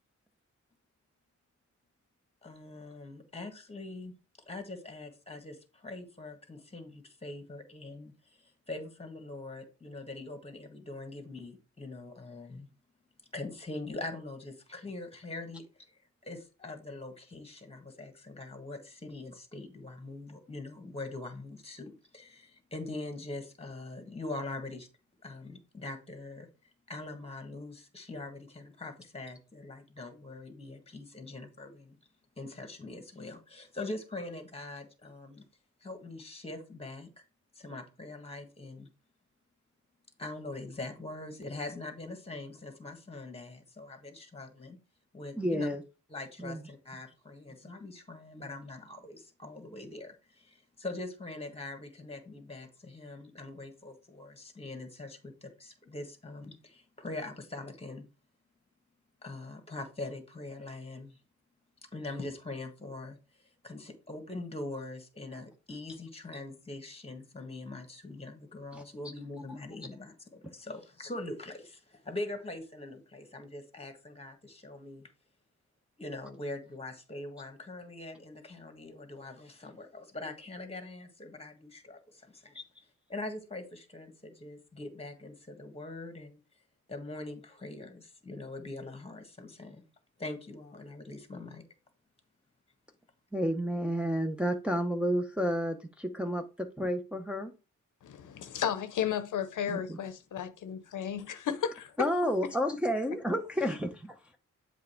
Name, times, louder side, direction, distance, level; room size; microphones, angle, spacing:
voice 1, 2.4-4.1 4.5-12.7 13.3-15.6 16.2-24.9 25.2-26.5 26.9-32.0 32.4-35.4 35.8-37.1 37.5-38.9 40.2-44.8 45.1-45.7 46.1-58.0 59.2-61.2 61.9-75.1 76.0-82.6 83.1-86.4 86.9-89.9 90.2-91.6, left 2 dB, 20° left, 1.5 m, -43 dB
voice 2, 45.4-45.8 46.4-46.6 68.7-68.8 82.5-82.6 93.3-97.5 99.7-100.0 102.0-104.2, equal, 5° right, 0.7 m, -31 dB
voice 3, 98.0-102.1, left 8 dB, 85° left, 0.6 m, -34 dB
7.5 x 3.4 x 4.4 m
cardioid pair, 90°, 31 cm